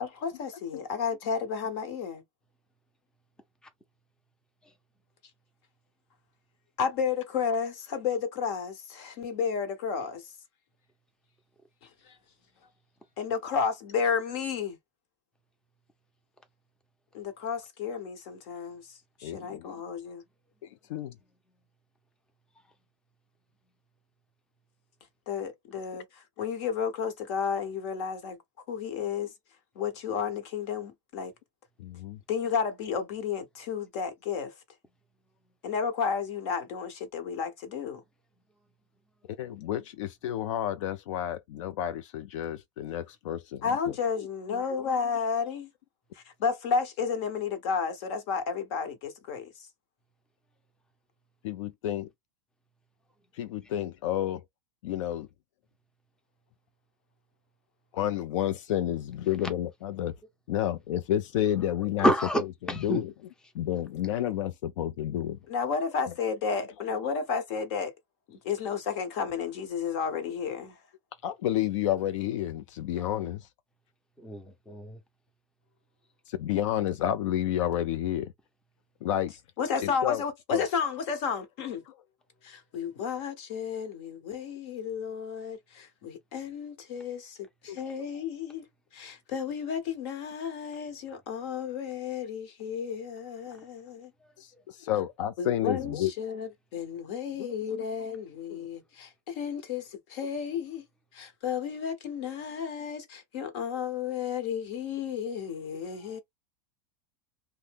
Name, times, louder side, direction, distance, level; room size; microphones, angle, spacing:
voice 1, 0.0-2.2 6.8-10.2 12.0-12.1 13.2-14.8 17.1-20.2 25.3-28.4 28.7-29.3 29.7-31.3 32.3-34.5 35.6-38.0 43.6-45.7 46.1-49.5 65.5-67.9 68.3-70.8 79.6-81.8 82.4-88.7 88.9-94.1 95.4-100.8 101.1-106.2, left 6 dB, 60° left, 1.0 m, -32 dB
voice 2, 19.2-19.8 20.6-21.1 29.2-29.3 31.8-32.2 39.4-43.6 44.5-45.0 51.4-52.1 53.3-54.4 54.8-55.3 57.9-60.1 60.5-62.1 62.6-63.1 63.5-65.4 66.0-66.1 71.2-73.5 76.3-78.3 79.0-79.3 79.8-80.2 80.5-80.6 81.9-82.0 87.7-87.8 94.4-96.1 97.4-97.5 98.5-98.7, left 11 dB, 85° left, 0.4 m, -30 dB
voice 3, 62.0-62.4 62.7-63.0 74.2-75.0, equal, 5° left, 0.5 m, -27 dB
2.7 x 2.1 x 3.4 m
supercardioid pair, 140°, 16 cm